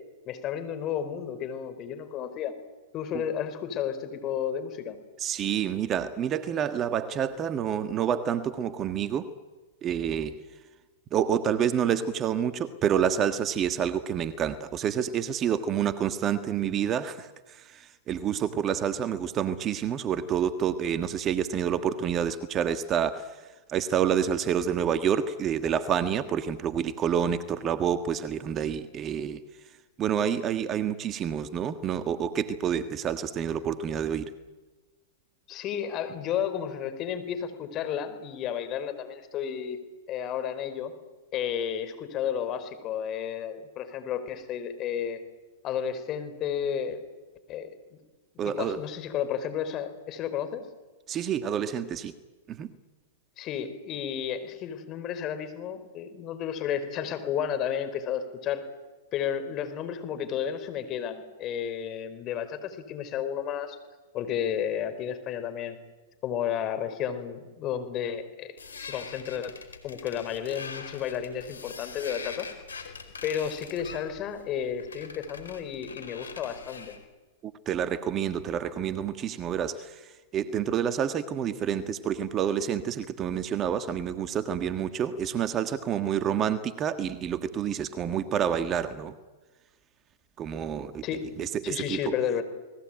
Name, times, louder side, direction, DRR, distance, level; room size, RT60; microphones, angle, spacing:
voice 1, 0.3-2.5 2.9-5.0 35.5-39.8 40.1-40.9 41.3-45.2 45.6-47.0 47.5-48.0 48.4-50.6 53.4-58.6 59.1-63.8 64.1-65.8 66.2-69.5 69.8-72.5 73.2-76.9 91.0-91.2 91.6-92.4, left 9 dB, 35° left, 10 dB, 4.7 m, -32 dB
voice 2, 5.2-9.3 9.8-10.4 11.1-23.3 23.7-29.4 30.0-34.3 48.4-48.8 51.1-52.1 52.5-52.7 77.6-89.1 90.4-91.0 91.4-92.0, right 8 dB, 30° right, 10 dB, 1.6 m, -28 dB
sound 1, 68.6-77.1, left 5 dB, 85° left, 4.5 m, -43 dB
29.5 x 20.0 x 9.2 m, 1.2 s
hypercardioid pair, 110°, 0 cm